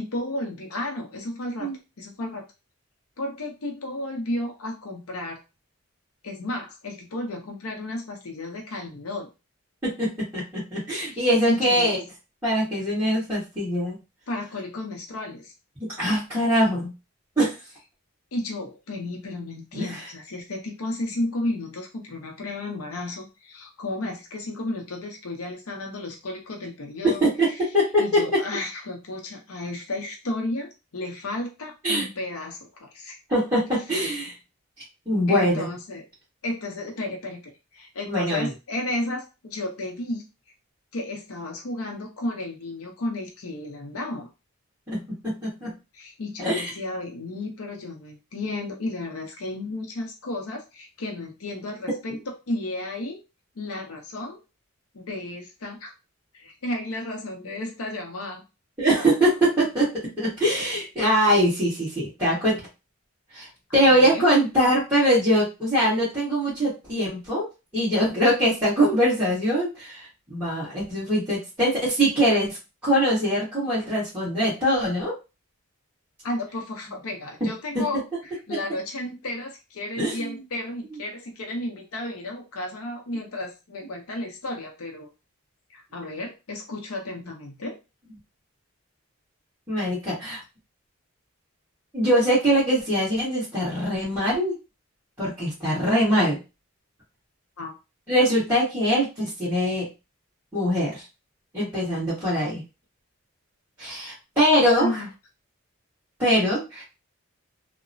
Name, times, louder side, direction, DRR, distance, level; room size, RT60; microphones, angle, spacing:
voice 1, 0.0-1.7 2.0-2.4 3.2-5.4 6.2-9.3 11.1-12.0 14.3-15.5 18.3-27.3 28.0-33.2 35.3-36.0 36.4-37.4 37.7-40.2 40.9-44.3 45.9-53.2 53.6-54.4 54.9-55.9 56.3-58.4 63.7-64.2 76.2-85.1 85.7-87.8 97.6-97.7 104.8-105.1, left 2 dB, 75° left, 2 dB, 0.7 m, -33 dB
voice 2, 9.8-12.0 12.4-14.0 15.8-16.9 17.4-17.5 19.7-20.1 27.0-28.4 31.8-32.0 33.3-34.3 35.0-35.7 38.1-38.5 44.9-45.7 46.4-46.7 58.8-59.9 60.2-62.6 63.3-67.5 67.7-75.1 77.4-77.5 77.7-77.8 80.0-80.4 80.9-81.0 89.7-90.4 91.9-94.6 95.2-96.4 98.1-99.9 100.5-101.0 101.5-102.6 103.8-105.0 106.2-106.8, equal, 10° right, -13 dB, 1.3 m, -23 dB
2.9 x 2.1 x 2.6 m, 0.27 s
head